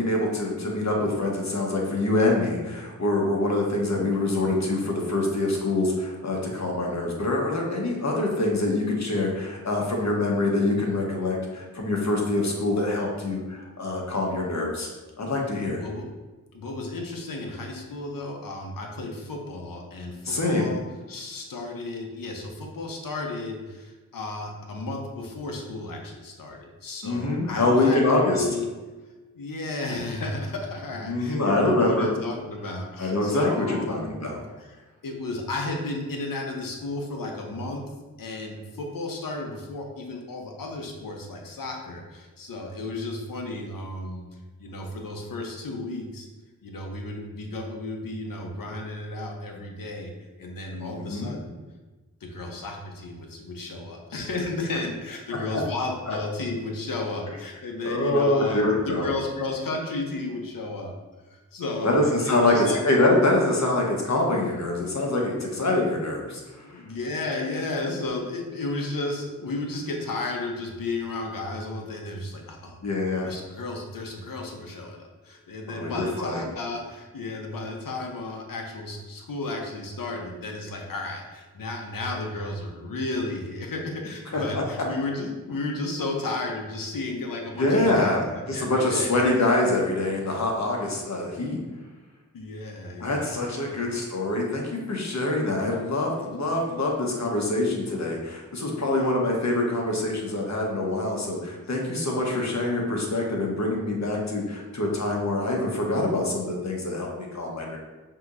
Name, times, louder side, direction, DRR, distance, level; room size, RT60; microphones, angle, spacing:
voice 1, 0.0-14.9 15.2-15.8 20.2-20.7 27.0-28.4 31.0-32.1 33.0-34.4 50.7-51.3 55.5-55.6 56.1-56.2 57.8-59.1 61.8-66.8 72.8-73.3 75.7-76.4 84.3-84.4 87.6-91.6 93.0-107.8, left 2 dB, 50° left, -1 dB, 1.1 m, -25 dB
voice 2, 16.5-20.8 21.1-28.0 28.3-28.7 29.3-34.2 34.6-37.8 38.2-44.2 44.6-46.3 46.6-50.1 50.4-51.6 52.2-60.9 61.5-62.8 66.6-72.8 73.2-89.2 90.8-90.9 92.3-93.3 93.7-93.8 99.0-99.1, left 2 dB, 75° left, 1 dB, 0.8 m, -33 dB
5.7 x 2.9 x 2.6 m, 1.2 s
cardioid pair, 40°, 34 cm